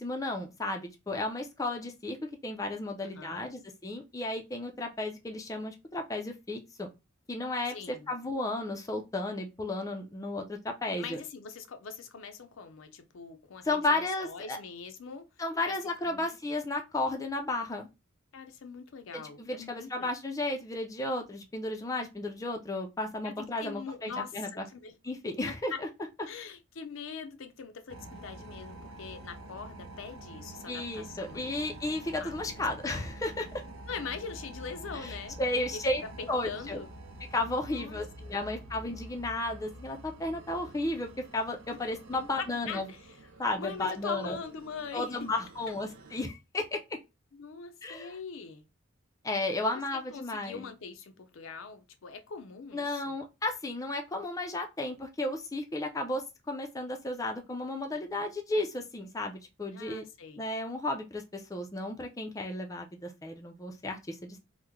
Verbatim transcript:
não, sabe, tipo, é uma escola de circo que tem várias Aham. modalidades, assim, e aí tem o trapézio que eles chamam, tipo, trapézio fixo, que não é pra você Sim. ficar voando, soltando e pulando no outro Mas, trapézio. assim, vocês co vocês começam como? É, tipo, com São aqueles várias, lençóis eh, mesmo, são aí várias você começa acrobacias na corda e na barra. Cara, isso é muito É tipo, legal, vira é de cabeça pra muito baixo legal. de um jeito, vira de outro, de pendura de um lado, de pendura de outro, passa a mão Cara, por tem que trás, ter a mão por mu frente, a perna nossa, pra que medo. enfim. Que medo, tem que ter muita flexibilidade mesmo, porque na corda pede isso, essa Isso, adaptação ali. e e fica tudo Ai. machucado. Não, imagino, cheio de lesão, né, Cheio, porque cheio fica de roxo. apertando. Ficava horrível, assim, Nossa. minha mãe ficava indignada, assim, ela: "Tua perna tá horrível", porque ficava eu parecia uma banana, sabe, a Mãe, mas eu tô banana amando, toda mãe. marrom, assim. Nossa, e aí? É, eu E você amava conseguiu demais. manter isso em Portugal? Tipo, é comum isso? Não, assim, não é comum, mas já tem, porque o circo ele acabou s começando a ser usado como uma modalidade disso, assim, sabe, tipo Ah, de sei. né, um hobby para as pessoas, não pra quem quer levar a vida a sério, não vou ser artista de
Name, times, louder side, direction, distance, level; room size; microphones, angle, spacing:
voice 1, 0.0-2.2 2.4-6.9 7.3-7.7 8.1-11.2 13.6-14.6 15.4-17.9 19.1-24.6 25.0-25.7 30.7-33.5 34.9-36.0 36.3-36.8 37.3-42.9 43.4-44.4 44.9-46.8 47.8-48.2 49.2-50.7 52.7-60.0 60.4-64.4, left 2 dB, 15° left, 0.4 m, -33 dB
voice 2, 3.0-3.5 7.7-8.1 11.0-15.3 15.7-15.8 16.1-16.4 18.3-20.1 23.2-25.0 25.7-25.8 26.2-31.7 32.2-32.6 33.9-35.4 35.7-35.8 36.2-36.9 37.7-38.0 38.3-38.6 41.7-41.8 42.4-43.2 43.6-45.3 45.7-45.8 47.3-48.6 49.6-53.1 59.7-60.5, left 5 dB, 75° left, 0.5 m, -42 dB
sound 1, 27.9-46.3, right 1 dB, 80° right, 0.5 m, -47 dB
3.0 x 2.0 x 3.5 m
head